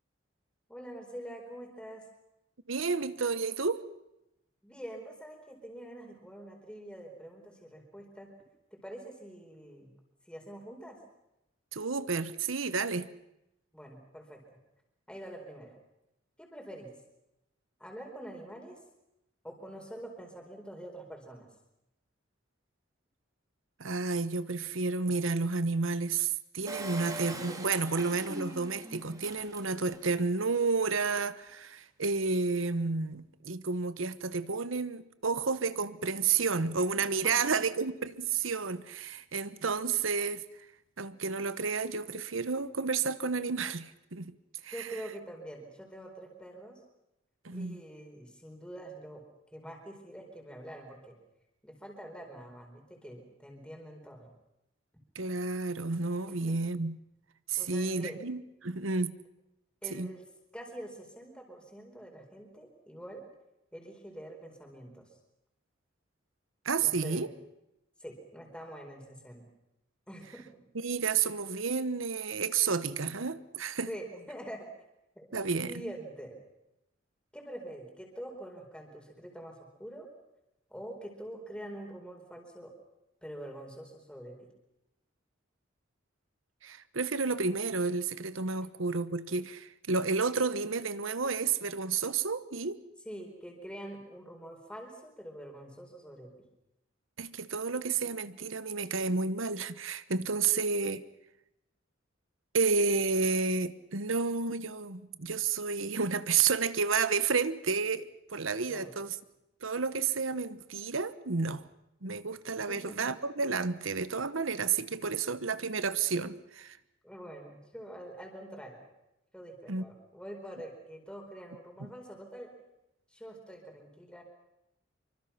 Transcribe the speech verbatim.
Hola Marcela, ¿cómo estás? Bien, Victoria, ¿y tú? Bien, vos sabés que tenía ganas de jugar una trivia de preguntas y respuestas. ¿Te parece si, si hacemos juntas? Súper, sí, dale. Bueno, perfecto. Ahí va la primera. ¿Qué preferís? ¿Hablar con animales o conocer los pensamientos de otras personas? Ay, yo prefiero, mira, los animales tienen una ternura, bueno, por lo menos los domésticos, tienen una tu- ternura eh, y como que hasta te ponen ojos de comprensión o una mirada de comprensión. Entonces, aunque no lo creas, yo prefiero conversar con animales. Yo creo que también. Yo tengo tres perros y sin dudas lo que más quisiera es que me hablaran, porque le falta hablar nada más, viste que te entienden todo. Claro, no, bien. Vos sabés Sí, de que ahí. Ujú, El, sí. casi el sesenta por ciento de la gente igual elige leer pensamientos. Ah, No sé, sí. sí, no estamos en el sesenta. Mira, somos bien eh, exóticas, ¿ah? Sí. Está bien. Siguiente. ¿Qué preferís? ¿Que todos conozcan tu secreto más oscuro o que todos crean un rumor falso pero vergonzoso sobre ti? Prefiero lo primero, el secreto más oscuro, porque lo- el otro, dime de nuevo, es vergonzoso y Sí, que crean un rumor falso pero vergonzoso sobre ti. es que todo lo que sea mentira a mí me cae muy mal. Entonces, eh, no, yo, yo soy una persona que va de frente por la vida, Claro. entonces todo lo que sea mentira, no. Me gusta la verdad por delante, de todas maneras, así que por eso la primera opción. Bueno, yo al, al contrario, yo discrepo. Mm. Voy por eh, que todos crean un rumor falso. Total, yo estoy tranquila.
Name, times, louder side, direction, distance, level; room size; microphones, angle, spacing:
voice 1, 0.7-2.1 4.6-8.3 8.7-10.0 10.3-11.0 13.7-14.4 15.1-15.8 16.4-16.9 17.8-18.8 19.4-21.5 37.2-37.7 44.7-46.8 47.5-49.2 49.5-51.2 51.6-54.3 56.3-56.6 57.6-58.2 59.8-60.2 60.5-63.2 63.7-65.1 66.8-67.3 68.0-69.5 70.1-70.6 73.9-74.7 75.1-75.3 75.7-76.4 77.3-80.1 80.7-82.7 83.2-84.5 93.0-96.3 108.7-108.9 112.7-113.1 117.0-118.9 119.3-122.5 123.1-124.2, right 1 dB, 5° left, 4.5 m, -45 dB
voice 2, 2.7-3.8 11.7-13.1 23.8-40.4 41.0-44.3 44.6-44.9 47.4-47.8 55.1-56.9 57.5-59.2 59.9-60.1 66.6-67.3 70.7-73.9 75.3-75.8 86.6-92.8 97.2-101.0 102.5-109.1 109.6-111.7 112.0-116.8 119.7-119.8, right 4 dB, 90° right, 1.2 m, -31 dB
Engine, 26.7-30.1 30.6-30.7 30.9-31.0, right 2 dB, 20° right, 2.2 m, -42 dB
26.0 x 24.5 x 5.9 m
head